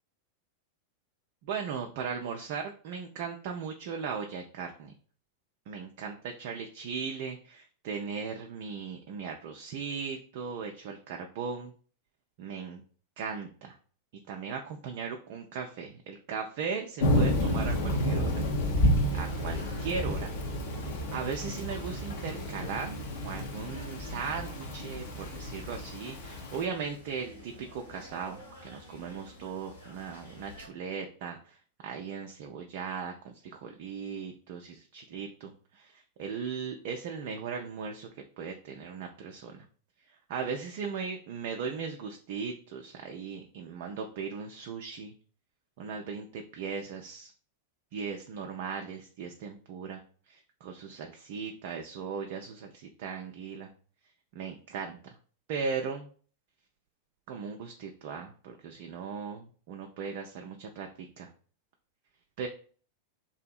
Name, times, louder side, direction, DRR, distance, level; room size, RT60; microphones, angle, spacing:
voice 1, 1.4-4.9 5.7-11.7 12.4-12.8 13.2-13.7 14.3-18.4 19.1-20.3 20.7-38.1 38.4-39.7 40.3-45.1 45.8-47.3 47.9-53.7 54.3-55.1 55.5-56.1 57.3-61.3 62.4-62.5, right 6 dB, 50° right, 3 dB, 0.3 m, -38 dB
Thunder / Rain, 17.0-26.6, equal, 50° left, 0.6 m, -30 dB
sound 1, 18.7-30.7, left 3 dB, 80° left, 1.3 m, -49 dB
2.7 x 2.6 x 2.3 m, 0.43 s
figure-of-eight pair, 90°, 0 cm